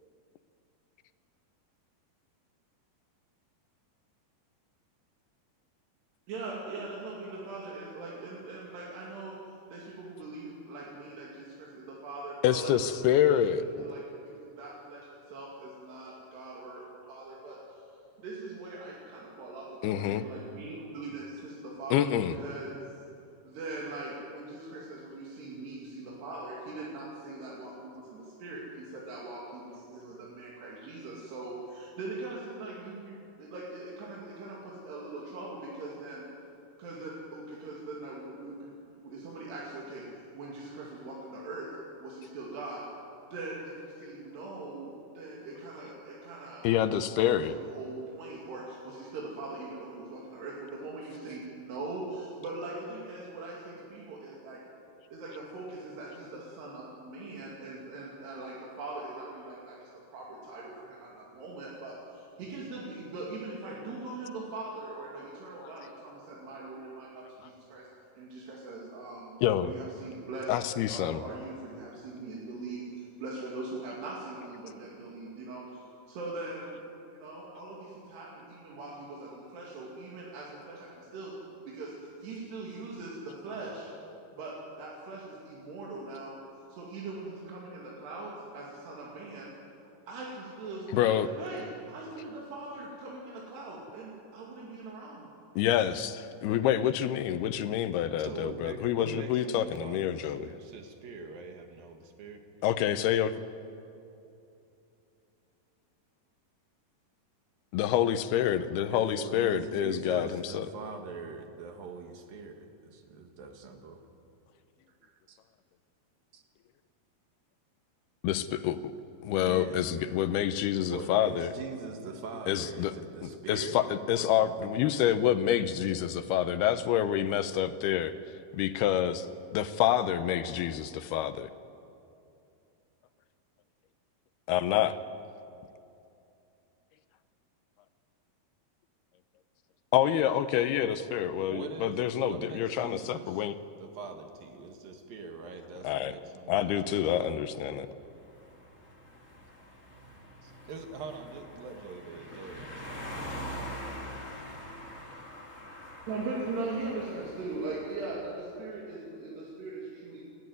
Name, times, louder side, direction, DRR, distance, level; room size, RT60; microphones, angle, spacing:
voice 1, 6.3-12.7 13.2-14.0 14.4-17.8 18.2-22.8 23.4-36.3 36.8-41.7 42.0-42.9 43.3-54.6 55.1-67.9 68.1-69.3 69.6-70.5 70.9-76.8 77.1-83.9 84.3-86.4 86.7-89.5 90.1-91.1 91.4-95.3 156.1-160.2, right 2 dB, 90° right, -4 dB, 4.7 m, -41 dB
voice 2, 12.4-14.0 19.8-20.2 21.9-22.3 46.6-47.6 65.6-65.7 69.4-69.7 70.5-71.2 90.9-91.3 95.6-100.5 102.6-103.3 107.7-110.7 118.2-118.8 119.2-121.5 122.5-122.9 123.2-128.1 128.5-129.3 129.5-131.5 134.5-135.0 139.9-143.5 145.8-146.1 146.5-147.9, left 11 dB, 80° left, 12 dB, 2.7 m, -27 dB
voice 3, 98.2-102.5 108.9-114.0 115.0-115.4 116.3-116.4 119.3-119.8 120.8-123.9 124.1-124.9 140.9-141.0 141.5-143.4 143.8-147.5 150.4-153.7, right 4 dB, 65° right, 4 dB, 3.2 m, -43 dB
Car Drive By Fast, 147.9-158.2, equal, 15° left, 3.3 m, -44 dB
29.0 x 13.0 x 9.4 m, 2.7 s
omnidirectional pair, 4.6 m